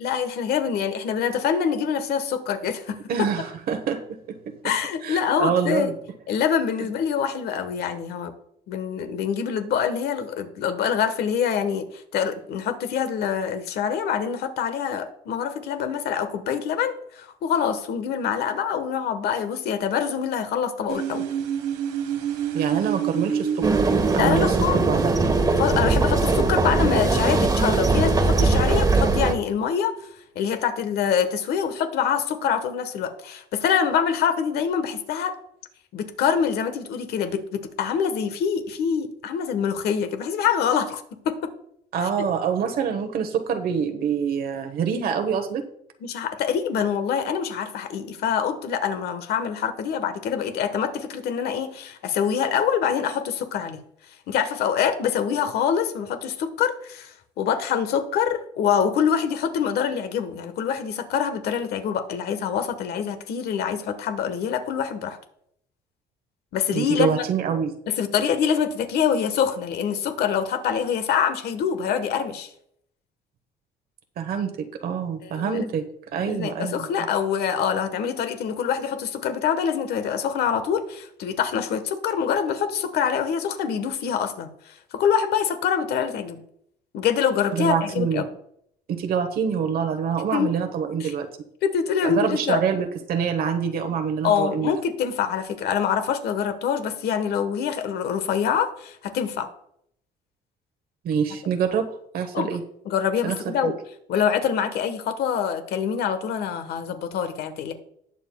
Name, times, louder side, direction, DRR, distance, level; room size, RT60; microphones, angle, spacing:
voice 1, 0.0-3.0 4.6-5.9 6.3-8.3 8.7-21.3 24.1-24.9 25.6-29.9 30.3-35.4 35.9-41.5 46.0-53.8 54.3-65.2 66.5-67.2 67.9-72.5 75.2-75.7 76.3-86.4 86.9-88.3 90.3-90.5 91.0-91.1 91.6-92.6 94.2-99.5 102.3-102.6 102.8-103.8 104.1-107.7, left 7 dB, 70° left, 9 dB, 1.3 m, -25 dB
voice 2, 3.1-4.0 5.0-5.9 22.5-25.1 41.9-45.6 66.7-67.7 74.2-75.8 76.1-76.9 87.5-88.3 88.9-91.3 92.0-94.8 101.0-101.9 102.1-102.6 103.2-103.7, right 7 dB, 60° right, 6 dB, 1.1 m, -26 dB
sound 1, 20.9-24.2, right 9 dB, 90° right, 1.4 m, -27 dB
sound 2, 23.6-29.3, right 3 dB, 20° right, 1.3 m, -20 dB
19.0 x 7.2 x 2.3 m, 0.71 s
cardioid pair, 110°, 17 cm